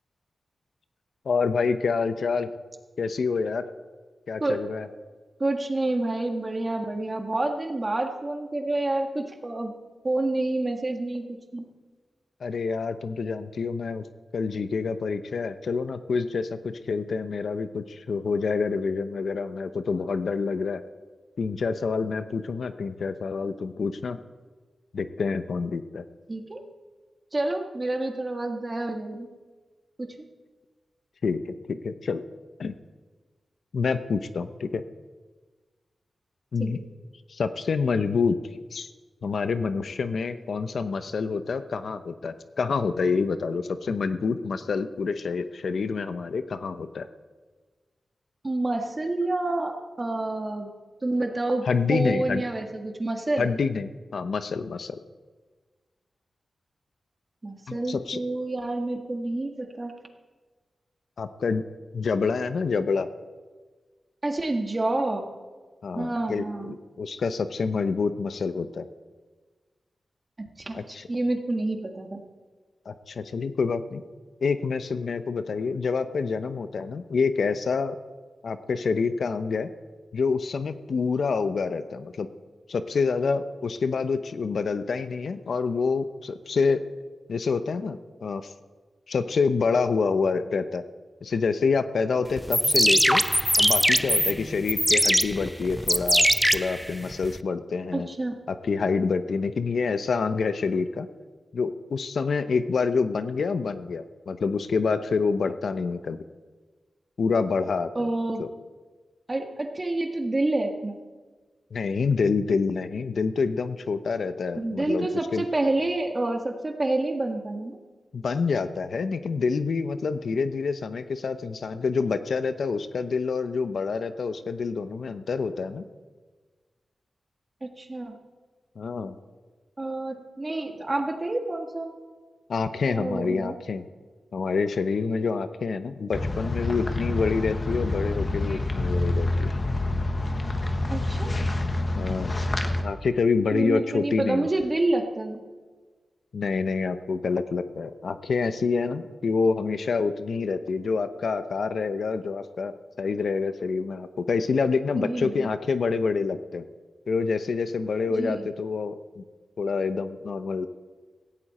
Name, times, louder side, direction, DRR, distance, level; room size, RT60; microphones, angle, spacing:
voice 1, 1.2-2.5 3.0-3.6 4.3-4.9 12.4-14.0 14.3-20.8 21.4-24.2 24.9-26.0 31.2-32.2 32.6-32.7 33.7-34.8 36.5-36.8 37.3-38.4 38.7-38.9 39.2-47.1 51.6-52.4 53.4-55.0 57.7-58.2 61.2-61.6 61.9-63.1 65.8-68.9 70.7-71.1 72.9-74.0 74.4-77.9 78.4-79.7 80.1-82.3 82.7-86.8 87.3-88.5 89.1-90.8 91.2-93.2 93.6-96.3 96.5-98.1 98.6-101.1 101.5-106.2 107.2-108.1 108.4-108.5 111.7-115.1 115.3-115.5 118.1-125.8 128.8-129.1 132.5-133.8 134.3-139.5 142.0-142.3 142.8-144.5 146.3-156.6 157.1-159.2 159.6-160.7, left 5 dB, 65° left, 10 dB, 0.8 m, -27 dB
voice 2, 5.4-9.7 10.0-11.7 26.3-26.6 27.3-29.3 30.0-30.2 36.6-36.7 48.4-50.7 51.0-53.5 57.4-59.9 64.2-65.3 66.0-66.7 70.4-72.2 97.9-98.4 108.0-108.4 109.3-111.0 114.6-117.8 127.6-128.2 129.8-131.9 132.9-133.5 140.9-141.3 143.5-145.4 155.0-155.5 158.1-158.5, right 2 dB, 25° right, 4 dB, 1.8 m, -28 dB
sound 1, 92.4-97.4, equal, ahead, 0.3 m, -22 dB
sound 2, 136.1-142.8, left 2 dB, 30° left, 1.4 m, -27 dB
17.5 x 16.0 x 4.3 m, 1.3 s
wide cardioid pair, 135°, 0 cm